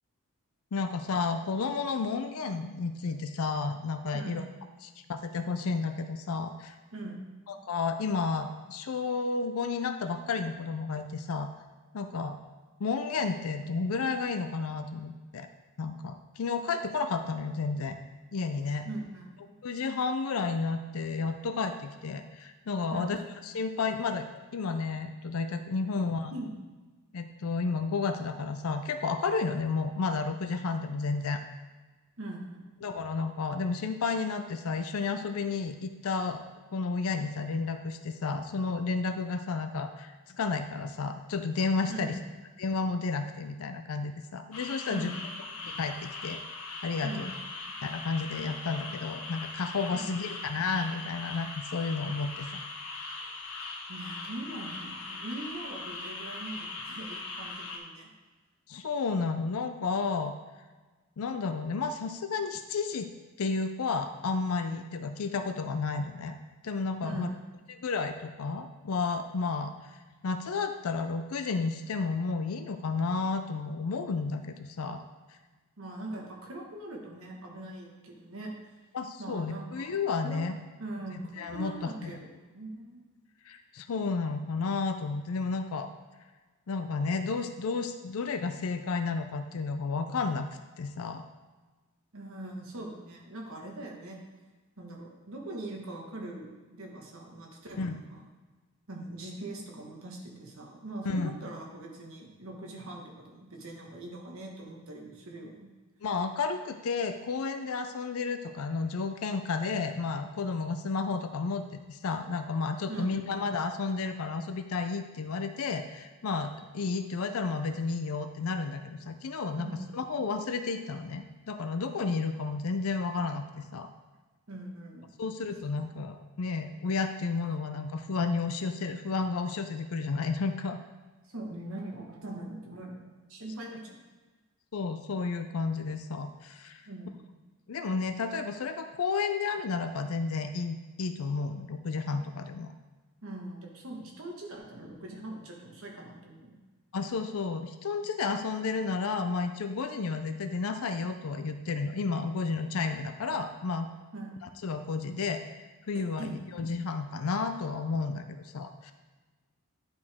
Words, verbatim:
なんかさ、子供の門限についてさ、なんかいろいろうん、話聞かせてほしいんだけどさ、うん、なんか今、小ごになったばっかりの子供がいてさ、なんか門限ってどんぐらいがいいのかなと思って。なんか昨日帰ってこなかったのよ、全然。家にね。うん、ろくじはんぐらいになってやっと帰ってきて、なんか私はうん、心配、まだ今ね、えっと、だいたい日本はうん、えっと、今ごがつだからさ、結構明るいのね、もう、まだろくじはんでも全然。うん、だからなんか、でも心配になってさ、一緒に遊びに行ったこの親にさ、連絡してさ、その連絡がさ、なんか、つかないからさ、ちょっと電話したりして、うん、電話も出なくてみたいな感じでさ、で、そしたらじゅっぷんごに帰ってきて、ありがとう、みたいな感じでやったんだけど、なんか過保護すぎるかな、みたいな、なんかそういうのを思ってさ。ねえ、どうなの？みんながどれぐらい見るの？一般的にね。そうなの、なんか、なんだろうね。まあ、さすがにしちじっていう子はあんまり、っていうか聞いたことがないのね。でもなんか、まあ、うん、ろくじぐらいとかは、まあ、夏だったらろくじにしてももういいのかなとも思うんだけどさ。まあなんかやっぱ暗くなるとね、危ないけどね。まあ、そうね。まあなん冬か暗、はね、うん、全然もっ暗くなると早い。のはいいけどね。そうなのかなと思って。でもなんか、なんかね、どうし、どうし、どれが正解なのかっていうのがわかんなくってさ。うん、そうだね。なんかあれだよね。なんだろう。どこにいるかわかるればさ、まあ例えうん、ばなんか、あの ジーピーエス とか持たしててさ、まあそれだっうん。たらなんか別にろくじはんとかでも別になんかいいのかねと思ったりするよね。まあ明るくて公園で遊んでるとかの条件下で、まあ子供がスマホとか持っててさ、なんかまあちょっとみんなうん、まだ遊んでるから遊びたいって言われて、まあいいって言われたらまあ別にいいよってなるんだけどさ、昨日なんかスうん、マホを忘れていったのね。だからどこにいるかも全然わからなくてさ、うん、うん。そうするとなんかね、親っていうものはなんか不安に押し寄せる、不安が押し寄せてくるじゃないなんか。そうね、何が起きたんだろうと思うよね。心配になっちゃう。そう、そういう感じでさ。うん、でもね、例えばそれが公園であるならば全然いい、いいと思うの。ろくじはんとかでも。うん、でもそうね、人ん家だったらろくじはんはちょっと遅いかなと思う。あ、そうそう。人ん家で遊んでるなら、まあ一応ごじには絶対出なさいよとは言ってるの。今ごじのチャイムだから、まあうん、夏はごじで、冬はよじはんかなとは思うんだけどさ。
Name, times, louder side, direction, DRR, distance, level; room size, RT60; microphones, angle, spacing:
voice 1, 0.7-4.4 4.8-6.8 7.7-11.5 11.9-12.4 12.8-15.5 15.8-18.0 18.3-18.9 19.6-23.2 23.5-24.2 24.5-26.3 27.1-31.4 32.8-36.4 36.7-42.1 42.6-45.1 45.8-46.4 46.8-47.3 47.8-52.6 58.7-60.3 61.2-63.1 63.4-66.4 66.6-67.3 67.7-69.7 70.2-75.0 78.9-80.6 81.4-82.2 83.5-85.9 86.7-90.5 90.8-91.2 97.8-97.9 101.1-101.3 106.0-119.7 119.9-123.9 125.2-130.8 134.7-136.8 137.7-142.7 146.9-153.9 154.6-155.4 155.9-158.3 158.5-158.9, left 4 dB, 70° left, 8 dB, 0.5 m, -32 dB
voice 2, 4.1-4.5 6.9-7.3 18.8-19.4 22.9-23.2 26.3-26.7 32.2-32.6 41.9-42.1 44.9-45.4 47.0-47.3 49.9-50.1 53.9-58.1 67.0-67.4 75.8-78.5 79.2-79.9 80.2-80.4 80.8-83.0 92.1-94.2 94.8-98.2 98.9-105.7 112.9-113.1 119.6-119.9 124.5-125.1 131.2-134.0 136.8-137.2 143.2-146.6 154.1-154.4 155.9-156.4, right 1 dB, 65° right, 0 dB, 1.4 m, -41 dB
sound 1, 44.5-57.8, left 3 dB, 90° left, 1.2 m, -40 dB
10.5 x 4.9 x 3.5 m, 1.3 s
head